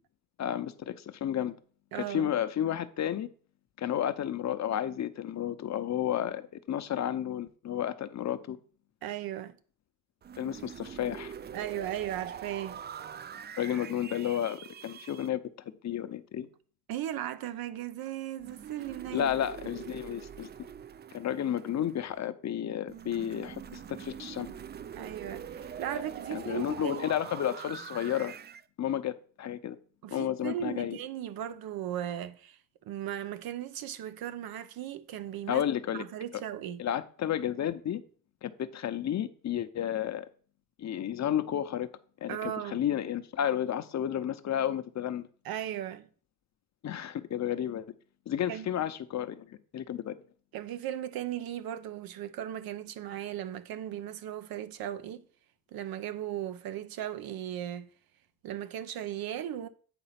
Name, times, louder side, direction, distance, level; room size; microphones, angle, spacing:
voice 1, 0.4-1.6 1.9-3.3 3.8-8.6 10.4-11.3 13.6-15.4 15.8-16.5 19.1-20.5 21.1-24.6 26.3-28.3 28.8-29.8 30.1-31.0 35.5-36.0 36.3-36.4 36.8-38.0 38.4-40.2 40.8-41.9 42.2-42.4 42.6-45.3 46.8-47.9 48.3-50.1, left 10 dB, 50° left, 0.7 m, -32 dB
voice 2, 1.9-2.3 9.0-9.6 11.5-12.8 16.9-19.3 25.0-27.1 30.0-32.6 32.8-35.6 35.9-36.8 42.3-42.8 45.4-46.1 48.5-48.7 50.5-55.2 55.7-57.9 58.4-59.7, right 11 dB, 80° right, 0.8 m, -37 dB
sound 1, 10.2-15.3 18.4-22.2 22.9-28.6, right 8 dB, 30° right, 0.3 m, -44 dB
8.9 x 3.9 x 5.8 m
cardioid pair, 110°, 35 cm